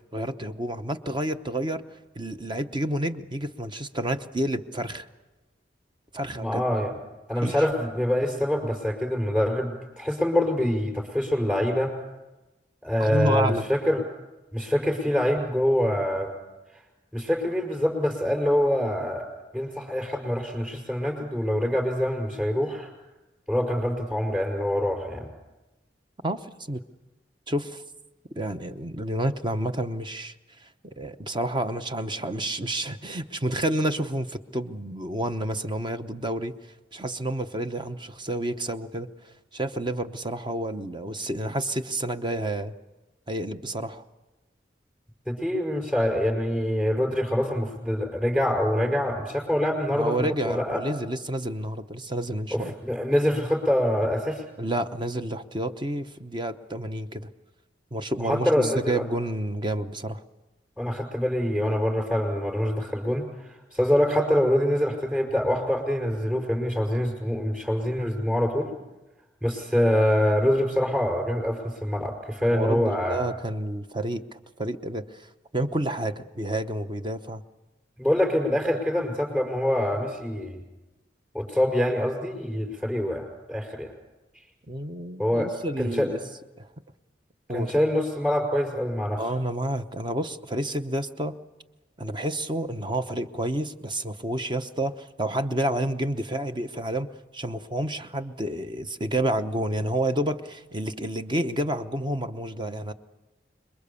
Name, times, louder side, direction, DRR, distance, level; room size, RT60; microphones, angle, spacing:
voice 1, 0.1-5.1 6.1-6.6 7.4-7.5 13.0-13.7 26.2-26.4 26.7-26.8 27.5-27.8 28.4-30.3 31.0-36.5 36.9-39.1 39.5-42.7 43.3-44.0 49.9-52.7 54.6-57.3 57.9-60.2 72.5-77.4 84.7-86.2 86.6-86.7 87.5-87.8 89.2-91.4 92.0-102.9, right 1 dB, 25° right, 9 dB, 0.9 m, -29 dB
voice 2, 6.4-7.0 7.3-11.9 12.8-14.0 14.5-16.3 17.1-19.3 19.5-22.9 23.5-25.3 45.3-50.8 52.5-54.4 58.3-59.0 60.8-68.7 69.4-73.2 78.0-80.6 81.3-83.9 85.2-85.5 85.8-86.1 87.5-89.2, equal, 10° right, 3 dB, 5.3 m, -25 dB
26.5 x 22.0 x 7.0 m, 1.1 s
head